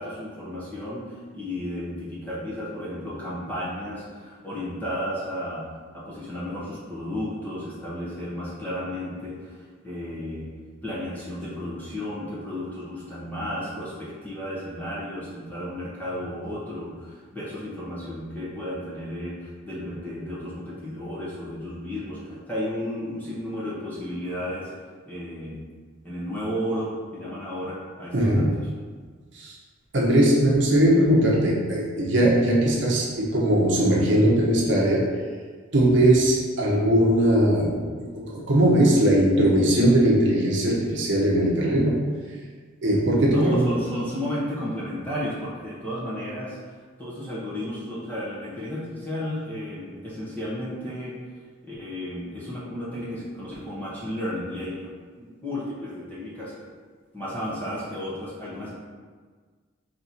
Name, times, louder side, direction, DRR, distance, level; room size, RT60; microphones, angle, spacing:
voice 1, 0.0-5.7 5.9-10.5 10.8-24.7 25.1-25.6 26.0-28.6 43.3-46.6 47.0-51.1 51.6-54.8 55.2-56.5 57.1-58.7, left 1 dB, 10° left, -8 dB, 1.1 m, -33 dB
voice 2, 28.1-28.5 29.3-29.6 29.9-35.1 35.7-42.0 42.8-43.8, right 1 dB, 60° right, -3 dB, 0.9 m, -20 dB
4.2 x 3.0 x 4.2 m, 1.5 s
head